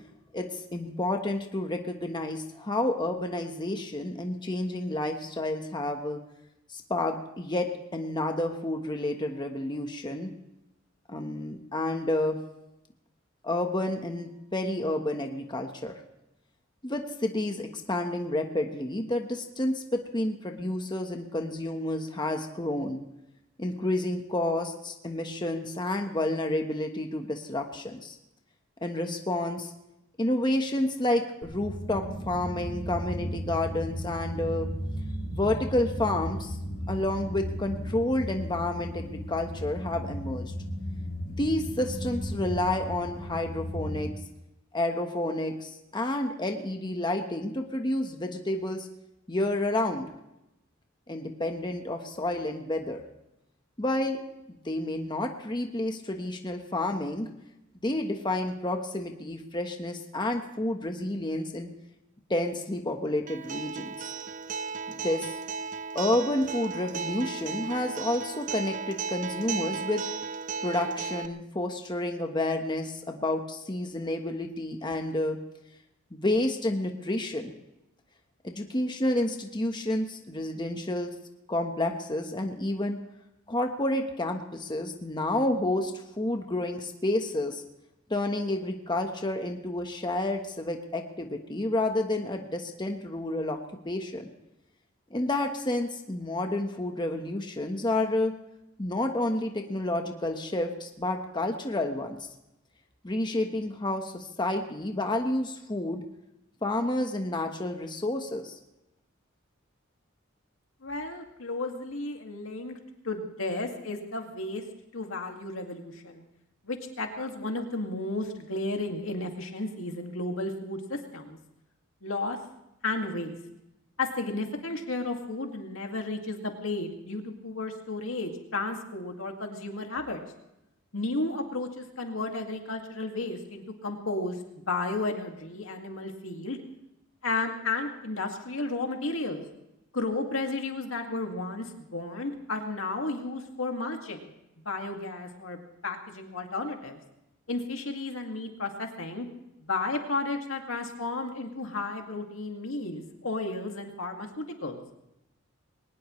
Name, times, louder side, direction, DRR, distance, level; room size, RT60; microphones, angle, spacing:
voice 1, 0.3-6.2 6.7-10.3 11.1-12.4 13.4-16.0 16.8-23.0 23.6-28.2 28.8-29.7 30.2-34.7 35.3-36.6 36.9-40.5 41.4-44.1 44.7-48.9 49.3-50.0 51.1-53.0 53.8-54.2 54.6-57.3 57.8-61.7 62.3-64.1 64.9-65.4 65.9-70.0 70.6-75.4 76.1-77.5 78.4-81.1 81.5-83.0 83.5-87.6 88.1-93.6 93.8-94.3 95.1-98.3 98.8-102.2 103.0-106.0 106.6-108.6, left 1 dB, 20° left, 4 dB, 1.2 m, -30 dB
sound 1, 31.4-44.1, equal, 70° left, 4.7 m, -35 dB
Acoustic guitar, 63.3-71.3, right 5 dB, 40° right, 0.6 m, -35 dB
voice 2, 110.8-112.8 113.0-114.6 114.9-116.3 116.6-121.4 122.0-122.4 122.8-123.4 124.0-130.2 130.9-134.4 134.7-136.6 137.2-139.4 139.9-144.3 144.7-147.0 147.5-149.3 149.6-154.8, left 2 dB, 85° left, 3 dB, 2.2 m, -33 dB
21.0 x 19.5 x 3.2 m, 0.88 s
head